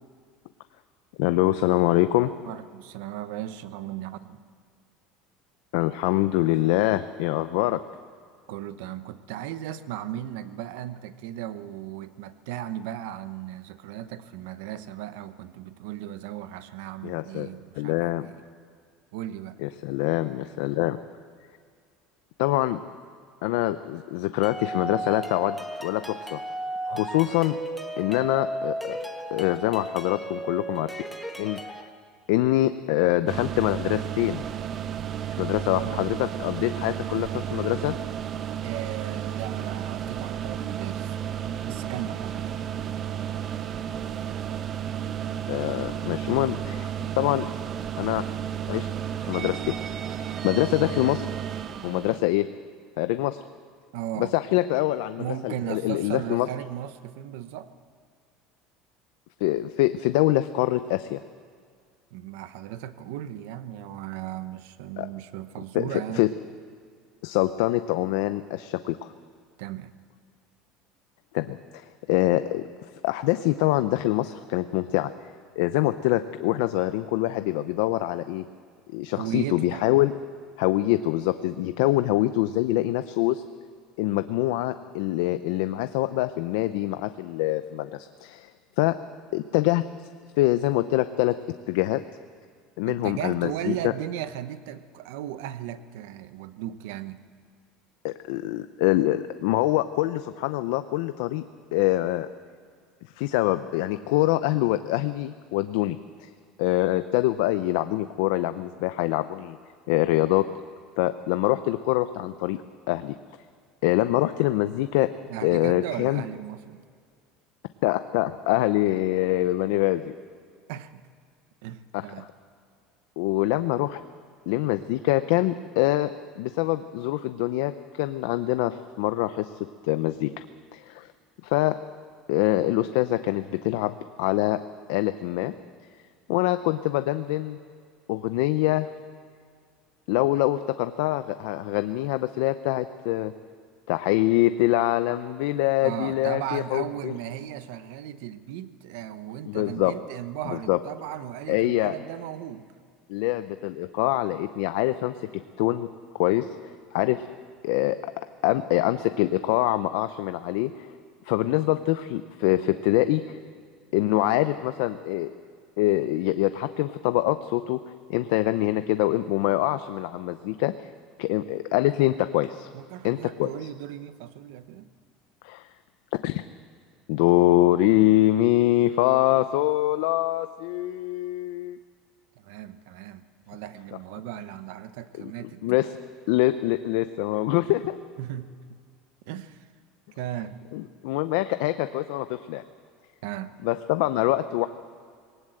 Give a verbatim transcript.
الو، السلام عليكم. وعليكم السلام يا باشا، طمني عنك. الحمد لله، ايه اخبارك؟ كله تمام. كنت عايز اسمع منك بقى انت كده وتمتعني بقى عن ذكرياتك في المدرسة بقى، وكنت بتقولي بزوغ عشان اعمل يا ايه ومش عارف سلام. ايه. قولي بقى. يا سلام يا سلام. طبعا انا ذكرياتي في المدرسه لا تعد ولا تحصى، خصوصا ان انا آه، آه، زي ما حضراتكم كلكم عارفين إن اني آه، دخلت مدرستين، مش مدرسه واحده. حضرتك قضيت حياتك كلها في نفس المدرسه؟ آه لا لا، عديت على فترات مدارس، بس كمل كمل. مش مهم. طبعا انا عشت في مدرستين، مدرسه داخل مصر ومدرسه ايه خارج مصر. بس اه، احكي لك الاول عن المدرسه ممكن ال- ال- اللي استفسر داخل اللي مصر. خارج مصر فين بالظبط؟ في في في دوله في قاره اسيا. ما حضرتك قول لي يعني، هو مش مش في فزورة في, في يعني. سلطنه عمان الشقيقه. تمام. تمام. آه، احداثي طبعا داخل مصر كانت ممتعه. آه، زي ما قلت لك، واحنا صغيرين كل واحد بيبقى بيدور على ايه؟ شخصيته، هويته. بيحاول هويته بالظبط، يكون هويته ازاي، يلاقي نفسه وسط المجموعه اللي, اللي معاه، سواء بقى في النادي معاه في ال- في المدرسه. فاتجهت في زي ما قلت لك ثلاث اتجاهات، منهم اتجهت ولا المزيكا. الدنيا خدتك او اهلك آه، ودوك يعني؟ ال- ما هو كل سبحان الله كل طريق آه، في سبب. يعني الكورة أهله أهلي ودوني، آه، ابتدوا بقى يلعبوني كورة، يلعبوني سباحة، يلعبوني آه، رياضات. فلما رحت للكورة رحت عن طريق أهلي. آه، لما رحت للمزيكا اهل آه، جدة ولا كان اهل مصر؟ أهلي بني غازي. تمام. ولما رحت للمزيكا كان آه، بسبب ظروف الدنيا، كان عندنا في مرة حصة مزيكا، فالأستاذة كانت بتلعب على آلة ما، وأنا كنت بدندن أغنية. لو لو افتكرتها غ- هغنيها، بس اللي هي بتاعت آه، تحية العالم بلادي اه لك طبعا، اول ما حب. هي شغلت البيت آه، وانت دندنت، بالظبط انبهرت بالظبط. طبعا وقالت الولد هي ده موهوب. لعبة الإيقاع لقيتني عارف أمسك التون كويس، عارف آه، أم- أمسك الإيقاع ما أقعش من عليه. فبالنسبة لطفل في, في ابتدائي، إنه عارف مثلا آه، آه، ي- يتحكم في طبقات صوته، إمتى يغني هنا كده وإم- وما يقعش من على المزيكا. ك- قالت لي أنت كويس، ممكن أنت حضرتك تقول لي كويس. دوري مي فا صول لا كده؟ دو ري مي فا صو لا سي. تمام تمام، واضح ان الموهبة اللي عند حضرتك ماتت. لسه لسه موجود. تمام. المهم هي ك- هي كانت كويسه وانا طفل يعني. تمام. بس طبعا مع الوقت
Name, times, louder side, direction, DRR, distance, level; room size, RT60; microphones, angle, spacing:
voice 1, 1.2-2.3 5.7-7.8 17.0-17.5 17.8-18.3 19.6-21.0 22.4-22.8 23.4-25.5 25.8-26.4 26.9-27.6 28.0-29.0 29.3-30.9 31.4-31.8 32.3-34.4 35.4-37.9 45.5-46.9 47.2-47.5 48.0-48.2 48.7-48.9 49.2-49.8 50.4-51.3 51.8-52.5 53.0-53.4 54.2-56.5 59.4-61.2 65.0-65.1 65.7-66.3 67.2-69.0 71.3-71.6 72.1-72.6 73.0-75.1 75.6-78.4 78.9-80.1 80.6-83.4 84.0-88.5 88.8-88.9 89.3-89.8 90.4-91.4 91.7-92.0 92.8-93.9 98.0-101.4 101.7-102.3 103.2-106.3 106.6-109.6 109.9-110.4 111.0-112.6 112.9-113.1 113.8-115.1 115.4-116.2 117.8-120.1 121.9-122.0 123.2-124.0 124.5-126.1 126.4-127.7 128.0-129.5 129.8-130.3 130.7-131.1 131.4-131.7 132.3-134.6 134.9-135.5 136.3-137.6 138.1-138.9 140.1-143.3 143.9-147.1 149.5-149.9 150.7-150.8 151.5-151.9 153.1-155.1 155.6-155.9 156.1-157.3 157.6-158.1 158.4-160.9 161.3-163.4 163.9-165.3 165.8-167.8 168.1-170.7 171.2-172.7 173.0-173.5 175.4-175.7 176.2-176.4 177.1-181.8 185.6-185.9 186.3-188.0 190.7-192.6 193.6-194.7, left 16 dB, 75° left, 11 dB, 0.6 m, -24 dB
voice 2, 2.5-4.4 6.5-6.6 8.5-18.4 19.1-19.6 35.7-36.1 38.6-41.2 41.7-42.7 53.9-54.3 55.2-57.7 62.1-66.2 69.6-69.9 79.1-79.9 92.9-97.2 115.3-116.8 118.9-119.0 120.7-121.0 121.6-122.3 145.8-152.7 172.7-174.9 182.4-185.6 188.2-188.8 189.3-189.7 190.2-190.6 193.2-193.6, right 12 dB, 80° right, 12 dB, 1.0 m, -36 dB
sound 1, 24.4-31.8, right 1 dB, 5° left, 1.2 m, -34 dB
sound 2, 33.3-52.2, right 9 dB, 25° right, 0.6 m, -32 dB
19.5 x 18.5 x 7.8 m, 2.1 s
cardioid pair, 175°, 0 cm